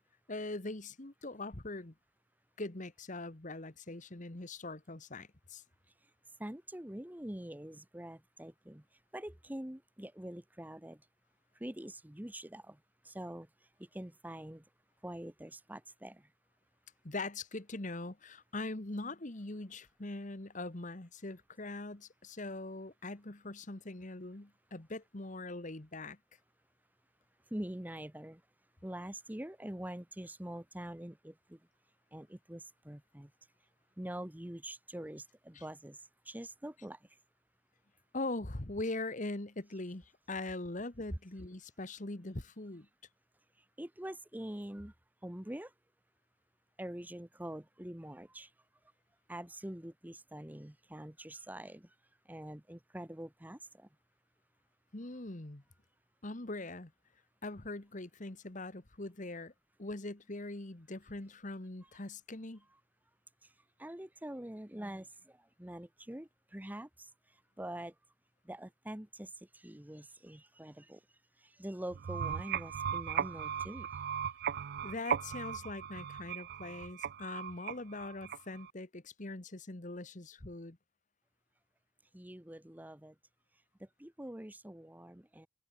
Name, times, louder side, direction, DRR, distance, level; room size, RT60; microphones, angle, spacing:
voice 1, 0.3-1.9 2.6-5.6 17.0-26.2 35.5-35.6 38.1-42.9 54.9-55.6 56.2-56.9 57.4-59.5 59.8-62.6 74.8-80.8, left 2 dB, 40° left, 1.4 m, -42 dB
voice 2, 6.4-8.8 9.1-11.0 11.6-12.8 13.0-13.5 13.9-14.6 15.0-16.2 27.5-28.4 28.8-31.6 32.1-33.3 34.0-36.0 36.2-37.0 43.8-44.9 45.2-45.7 46.8-48.5 49.3-51.9 52.3-53.9 63.8-67.1 67.6-67.9 68.5-71.0 71.4-73.9 82.1-83.1 83.8-85.5, right 1 dB, 10° right, 0.9 m, -45 dB
sound 1, 71.9-78.7, right 8 dB, 50° right, 0.3 m, -37 dB
open air
head